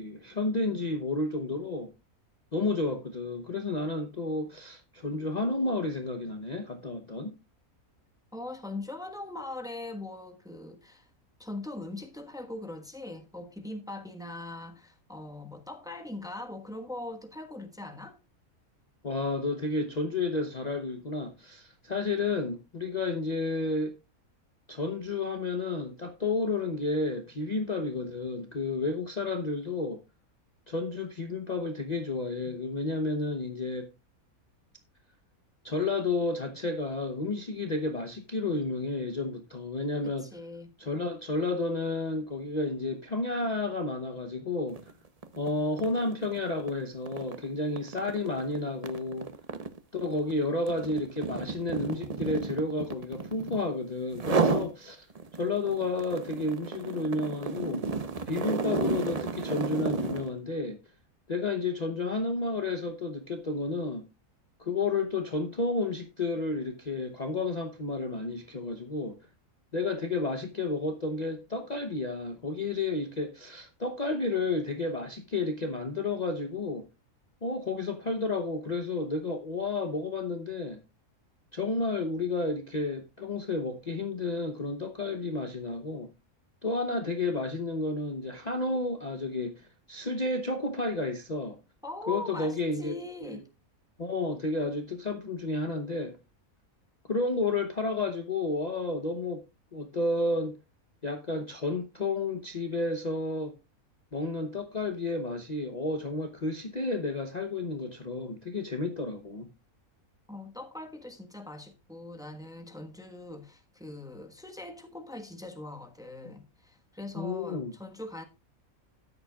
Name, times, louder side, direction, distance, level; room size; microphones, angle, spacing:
voice 1, 0.0-1.9 2.5-7.4 19.0-24.0 24.7-30.0 30.7-33.9 35.6-40.3 40.8-44.9 45.4-49.3 49.9-55.1 55.4-57.9 58.3-60.8 61.3-64.1 64.6-69.2 69.7-76.9 77.4-80.8 81.5-86.1 86.6-91.6 92.1-93.4 94.0-96.2 97.1-99.4 99.7-100.6 101.0-103.6 104.1-109.5 117.1-117.7, left 3 dB, 35° left, 0.9 m, -31 dB
voice 2, 8.3-11.1 11.4-18.2 40.0-40.7 91.8-93.5 110.3-118.2, left 2 dB, 5° right, 1.2 m, -41 dB
Cat Scratching A Post, 44.7-44.9 45.2-53.7 54.1-54.7 55.2-60.3, right 4 dB, 35° right, 0.7 m, -32 dB
13.5 x 9.9 x 2.4 m
omnidirectional pair, 1.5 m